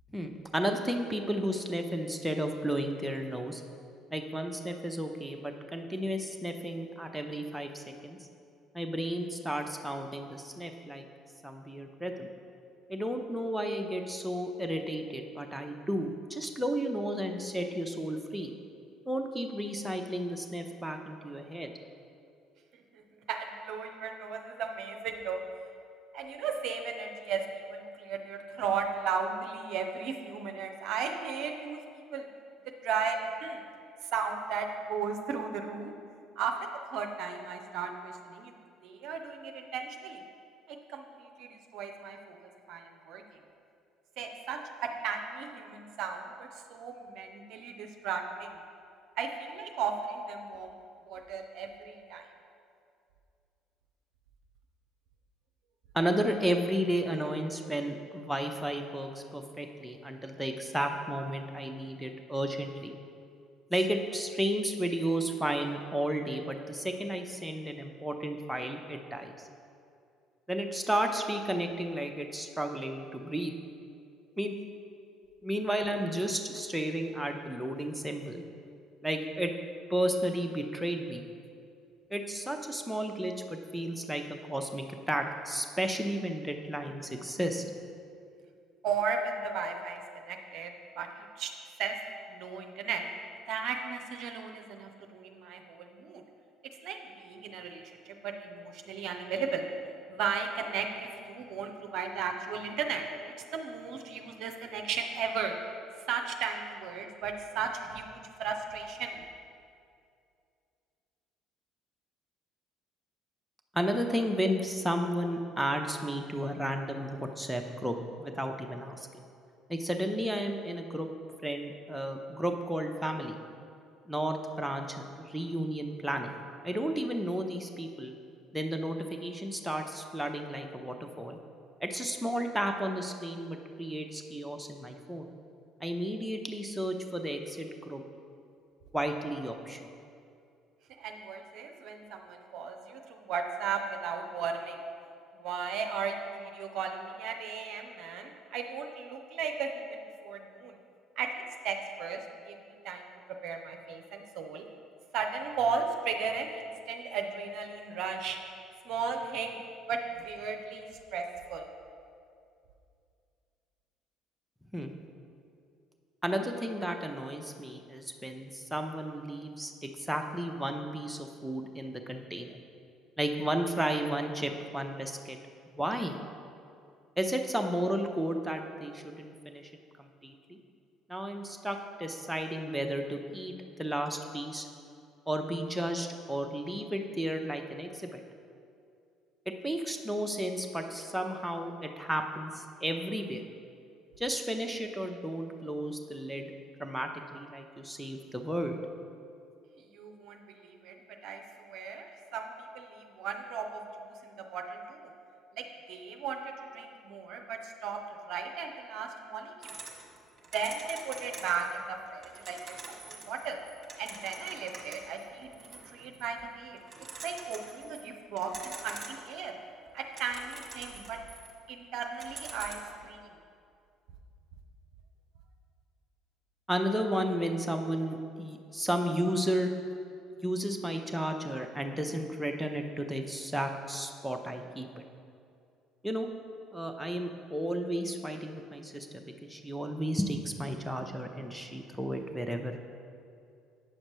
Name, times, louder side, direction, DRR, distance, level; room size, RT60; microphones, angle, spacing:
voice 1, 0.1-3.6 4.1-8.3 8.7-11.0 11.4-12.3 12.9-18.5 19.1-21.7 55.9-62.9 63.7-69.3 70.5-73.5 74.4-74.6 75.4-78.4 79.0-79.5 79.9-81.3 82.1-87.8 113.7-119.1 119.7-121.1 121.4-123.4 124.1-126.4 126.6-128.2 128.5-131.4 131.8-135.3 135.8-138.0 138.9-139.9 164.7-164.9 166.2-172.6 173.2-175.4 175.7-176.2 177.2-179.7 180.0-180.6 181.1-183.5 183.8-184.7 185.3-188.2 189.6-193.4 194.2-196.5 196.8-198.8 226.7-229.7 230.4-234.9 236.0-236.3 236.7-242.8, right 1 dB, 5° right, 3 dB, 0.7 m, -33 dB
voice 2, 23.3-25.4 26.1-32.3 32.6-33.6 34.0-35.9 36.4-40.2 40.7-42.4 42.7-43.2 44.2-48.6 49.2-50.8 51.1-52.3 88.8-91.5 91.8-92.0 92.3-93.0 93.5-96.2 96.6-99.7 100.1-103.0 103.5-105.5 106.1-109.2 141.0-144.8 145.4-150.8 151.2-152.2 152.5-153.1 153.4-154.6 155.1-158.4 158.8-159.6 159.9-161.2 161.5-161.7 199.9-201.0 201.2-205.1 205.5-208.0 208.3-209.8 210.5-212.6 213.1-213.6 214.0-216.8 217.2-219.6 219.9-221.3 221.7-223.3, right 6 dB, 60° right, 4 dB, 0.5 m, -36 dB
sound 1, 209.6-211.7 212.1-216.4 216.8-218.0 218.4-219.4 219.9-221.7 222.0-222.8, right 4 dB, 35° right, 1.1 m, -46 dB
8.7 x 6.3 x 3.1 m, 2.4 s
figure-of-eight pair, 55°, 0 cm